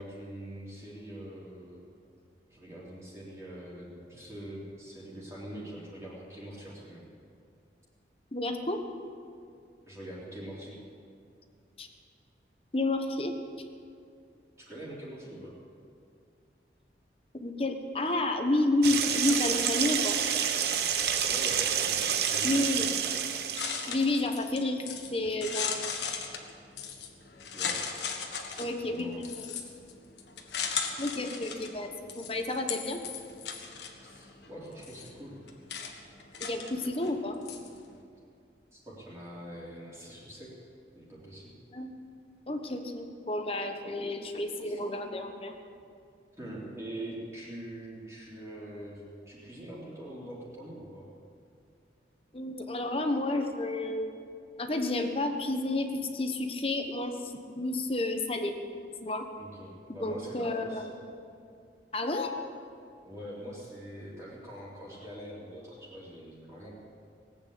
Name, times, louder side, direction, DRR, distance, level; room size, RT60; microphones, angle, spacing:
voice 1, 0.0-1.8 2.5-7.0 9.9-10.8 14.6-15.5 21.3-23.2 27.5-27.8 28.5-29.3 34.0-35.4 38.7-40.5 40.9-41.5 44.6-44.8 46.3-51.1 59.4-60.9 63.0-66.7, right 1 dB, 15° right, -7 dB, 3.2 m, -44 dB
voice 2, 8.3-8.8 11.8-11.9 12.7-13.3 17.3-20.2 22.4-22.9 23.9-24.8 25.1-26.0 28.6-29.4 31.0-33.0 36.4-37.4 41.7-42.0 42.5-45.6 52.3-54.2 54.6-58.6 59.0-59.3 60.0-60.9 61.9-62.4, left 2 dB, 30° left, 5 dB, 1.2 m, -30 dB
sound 1, 18.8-23.9, right 8 dB, 65° right, 1.0 m, -28 dB
sound 2, 23.5-38.0, left 6 dB, 80° left, 1.6 m, -38 dB
18.5 x 9.0 x 8.4 m, 2.4 s
head